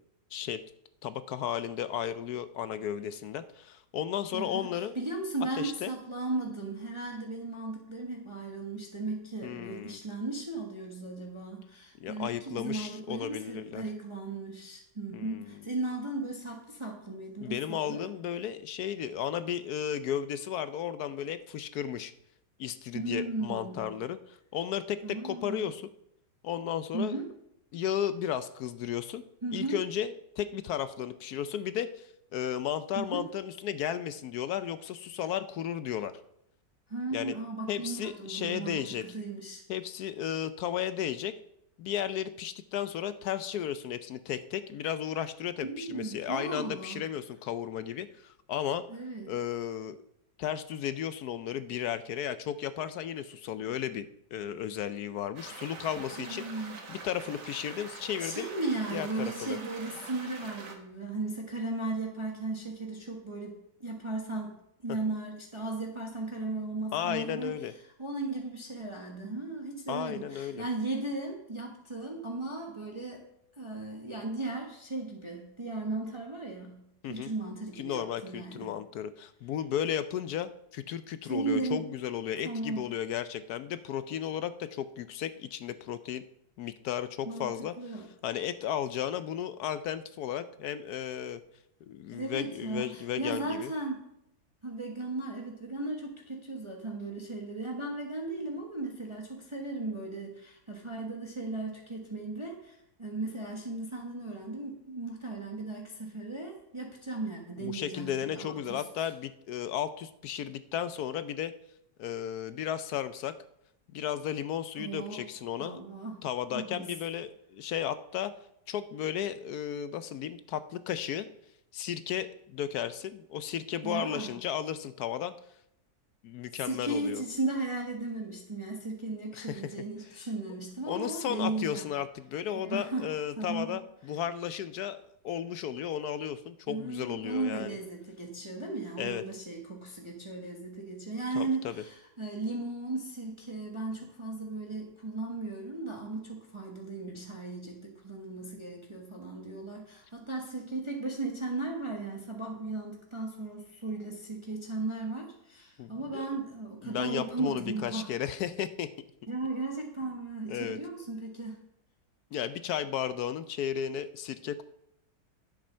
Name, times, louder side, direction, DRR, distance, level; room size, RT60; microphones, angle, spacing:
voice 1, 0.3-0.6 1.0-4.9 5.6-5.9 9.4-10.0 12.0-13.8 15.1-15.5 17.4-22.1 22.6-25.8 26.4-27.2 27.7-29.2 29.5-36.1 37.1-37.3 37.7-39.0 39.7-41.3 41.8-48.8 49.3-50.0 50.4-54.0 54.3-56.4 56.9-58.5 58.9-59.6 66.9-67.7 69.9-70.6 77.0-77.3 77.8-86.2 86.6-87.7 88.2-91.4 91.9-93.7 107.6-111.5 112.0-113.3 113.9-115.8 116.2-118.3 118.7-121.3 121.7-125.3 126.2-127.2 129.4-129.6 130.9-137.8 139.0-139.2 141.3-141.7 155.8-156.2 156.8-158.9 160.5-160.8 162.3-164.6, left 10 dB, 70° left, 13 dB, 1.1 m, -34 dB
voice 2, 4.3-18.0 22.9-23.9 25.0-25.7 26.9-27.3 29.4-29.8 32.9-33.3 36.9-39.6 45.6-47.0 48.9-49.3 56.2-56.8 58.2-64.6 64.8-67.6 68.0-73.2 73.6-78.8 81.2-81.9 82.4-82.8 87.2-87.5 87.8-88.1 92.1-94.0 94.6-109.1 114.8-115.2 115.6-116.2 116.5-116.9 123.8-124.4 126.5-131.9 132.5-133.1 133.4-133.8 136.7-158.1 159.3-161.6, right 2 dB, 20° right, 0 dB, 1.2 m, -36 dB
sound 1, 55.4-60.8, right 4 dB, 80° right, 2.0 m, -45 dB
10.5 x 7.7 x 5.5 m, 0.77 s
omnidirectional pair, 1.8 m